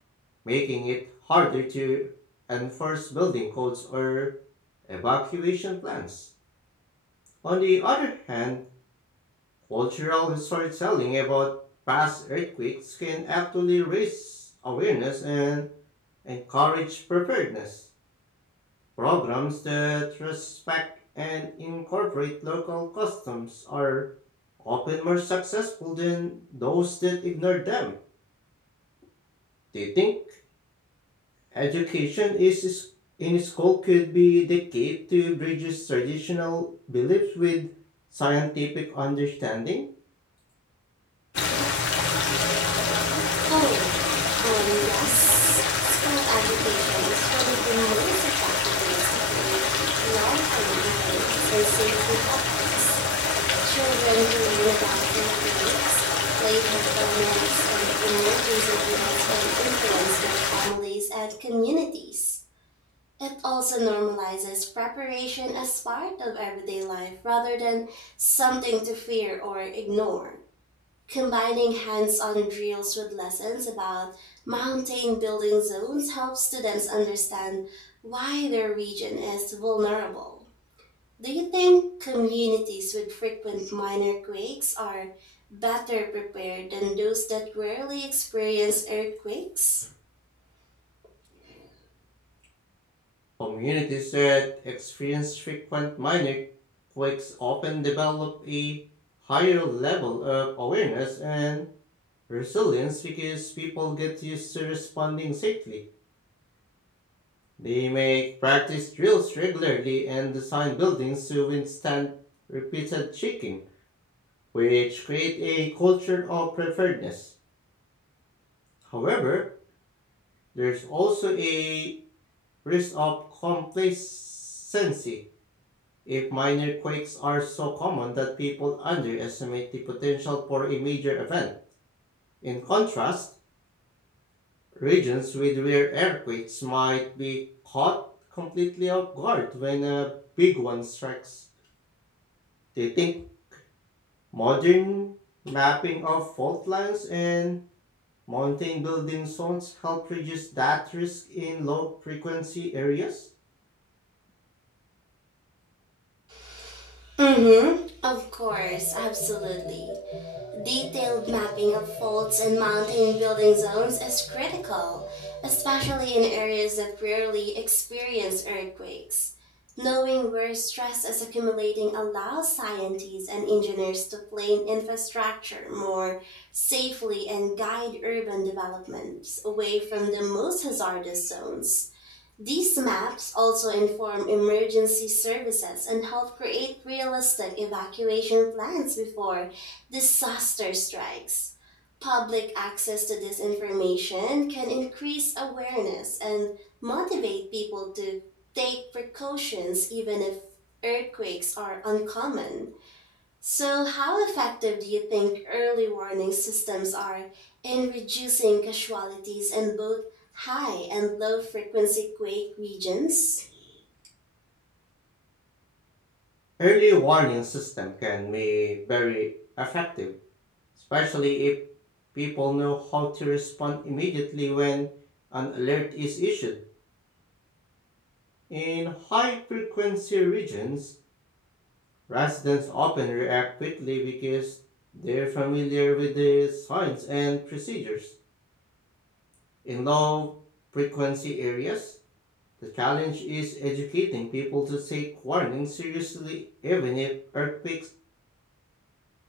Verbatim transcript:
making it harder to enforce building codes or evacuation plans. On the other hand, cultural storytelling about past earthquakes can actually raise awareness and encourage preparedness. Programs that respect and incorporate local customs are often more successful than those that ignore them. Do you think education is in school could be the key to bridges traditional beliefs with scientific understanding? Oh, oh yes. School education is one of the most effective ways to create long-term habits and safety habits. Children who learn about earthquakes, play performance, and emergency drills can influence their families and communities. It also normalizes preparation as part of everyday life rather than something to fear or ignore. Combining hands-on drills with lessons about mountain building zones helps students understand why their region is vulnerable. Do you think communities with frequent minor quakes are better prepared than those that rarely experience earthquakes? Communities that experience frequent minor quakes often develop a higher level of awareness and resilience because people get used to responding safely. They make practice drills regularly and design buildings to withstand repeated shaking, which create a culture of preparedness. However, there's also a risk of complacency if minor quakes are so common that people underestimate the potential for a major event. In contrast, regions with rare earthquakes might be caught completely off guard when a big one strikes. Do you think modern mapping of fault lines and mountain building zones help reduce that risk in low frequency areas? Mm-hmm. Of course, absolutely. Detailed mapping of faults and mountain building zones is critical, especially in areas that rarely experience earthquakes. Knowing where stress is accumulating allows scientists and engineers to plan infrastructure more safely and guide urban developments away from the most hazardous zones. These maps also inform emergency services and help create realistic evacuation plans before disaster strikes. Public access to this information can increase awareness and motivate people to take precautions even if earthquakes are uncommon. So, how effective do you think early warning systems are in reducing casualties in both high and low frequency quake regions? Early warning system can be very effective, especially if people know how to respond immediately when an alert is issued. In high frequency regions, residents often react quickly because they're familiar with the signs and procedures. In low frequency areas, the challenge is educating people to take warnings seriously even if earthquakes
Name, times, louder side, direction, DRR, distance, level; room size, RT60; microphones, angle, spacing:
voice 1, 0.4-1.0 1.3-2.1 2.5-4.3 4.9-6.3 7.4-8.6 9.7-11.5 11.9-15.7 16.2-17.8 19.0-20.9 21.1-24.1 24.6-27.9 29.7-30.1 31.5-32.8 33.2-37.7 38.1-39.9 93.4-96.4 97.0-98.8 99.2-101.7 102.3-105.8 107.6-112.1 112.5-113.6 114.5-117.3 118.9-119.4 120.5-121.9 122.6-125.2 126.1-131.5 132.4-133.2 134.8-137.4 137.6-138.0 138.4-140.1 140.4-141.4 142.7-143.2 144.3-145.1 145.4-147.6 148.3-153.2 216.6-219.3 219.6-220.1 220.9-221.6 222.1-224.9 225.3-226.6 228.5-230.9 232.1-234.5 234.9-238.1 239.6-240.3 240.7-241.9 242.7-247.9, left 2 dB, 20° left, -4 dB, 1.6 m, -26 dB
sound 1, 41.3-60.7, left 5 dB, 50° left, 1.4 m, -25 dB
voice 2, 43.5-53.0 53.6-56.0 56.4-62.4 63.2-70.3 71.1-80.3 81.2-89.9 91.4-91.7 156.3-169.3 169.8-191.5 192.0-196.5 196.8-198.1 198.5-200.3 200.8-203.0 203.4-210.0 210.3-213.7, equal, 20° right, -6 dB, 4.1 m, -27 dB
sound 2, 158.5-165.9, left 1 dB, 35° left, 1.7 m, -37 dB
8.4 x 5.4 x 4.5 m, 0.43 s
head